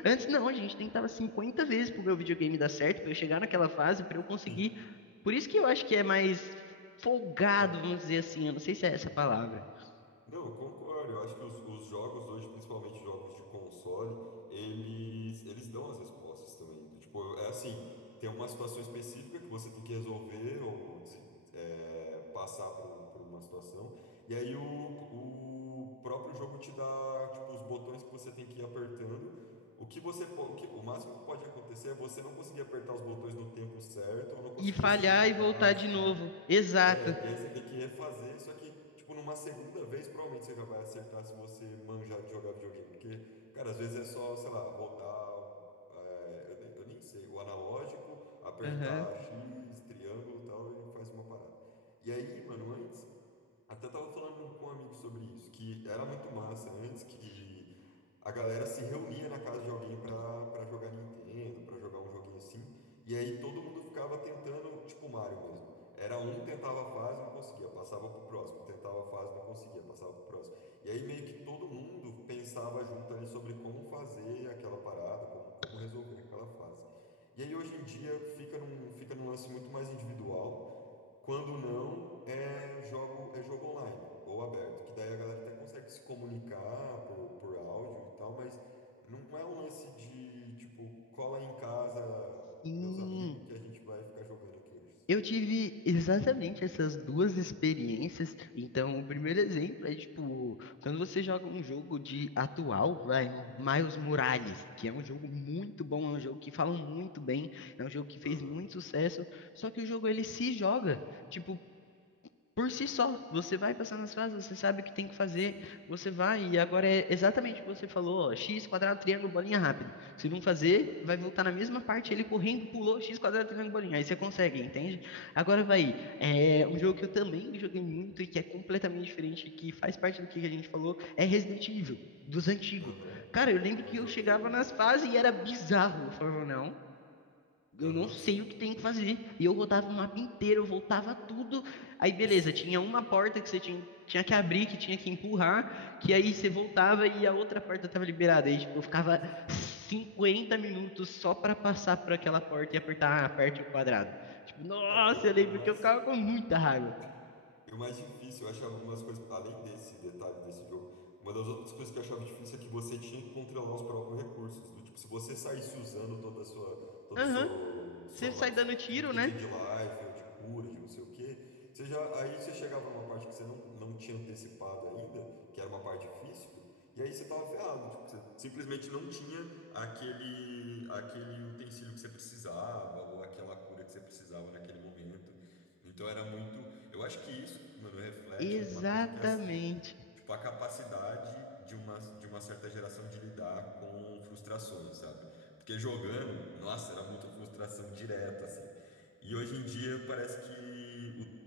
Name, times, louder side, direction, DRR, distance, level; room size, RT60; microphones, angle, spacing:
voice 1, 0.0-4.7 5.2-6.5 7.0-9.6 34.6-37.1 48.6-49.0 92.6-93.4 95.1-111.0 111.3-111.6 112.6-119.9 120.2-132.0 132.3-136.7 137.7-154.1 154.6-156.9 167.2-167.5 168.2-169.3 188.4-189.9, left 4 dB, 60° left, 13 dB, 0.7 m, -31 dB
voice 2, 10.3-14.2 14.5-17.8 18.2-29.5 29.8-35.8 36.0-36.1 36.9-38.8 39.1-43.3 43.5-45.6 45.9-51.6 52.0-53.0 53.7-57.9 58.2-62.7 63.0-76.8 77.3-80.6 81.2-88.6 89.1-92.5 92.7-94.9 95.2-95.3 108.2-108.6 115.5-115.7 120.7-120.8 132.8-133.2 133.8-134.6 134.9-135.0 137.8-138.4 142.2-142.3 154.9-155.7 157.7-166.8 167.1-168.5 169.1-171.5 171.7-176.6 176.9-189.6 190.3-201.2, left 2 dB, 80° left, 2 dB, 2.5 m, -43 dB
25.0 x 19.0 x 7.2 m, 2.3 s
head